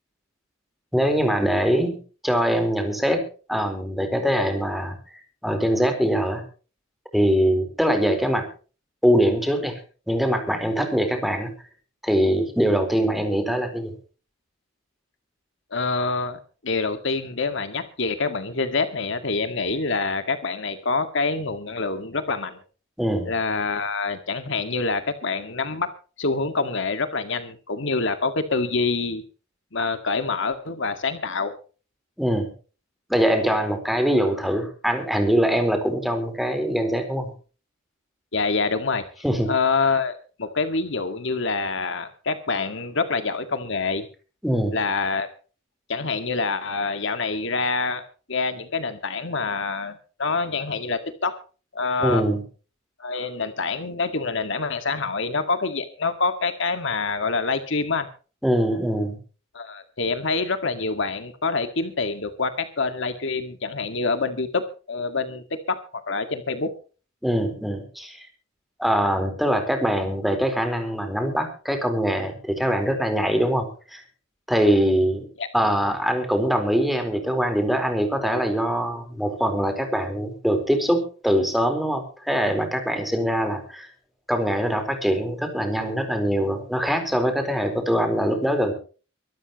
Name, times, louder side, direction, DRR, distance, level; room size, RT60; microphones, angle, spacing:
voice 1, 0.9-2.0 2.2-3.2 3.5-6.4 7.1-8.5 9.0-9.8 10.1-11.5 12.0-13.9 23.0-23.3 32.2-32.5 33.1-37.3 39.2-39.5 44.4-44.8 52.0-52.4 58.4-59.2 67.2-68.3 68.8-74.0 74.5-75.3 75.5-83.9 84.3-88.7, equal, ahead, 6 dB, 4.2 m, -23 dB
voice 2, 15.7-22.6 23.3-25.9 26.2-29.2 29.7-31.5 38.3-39.0 39.5-44.1 44.7-45.3 45.9-48.0 48.3-51.3 51.7-52.2 53.0-58.1 59.5-66.7 75.4-75.5, left 4 dB, 65° left, 9 dB, 1.9 m, -26 dB
24.5 x 13.0 x 3.0 m, 0.37 s
head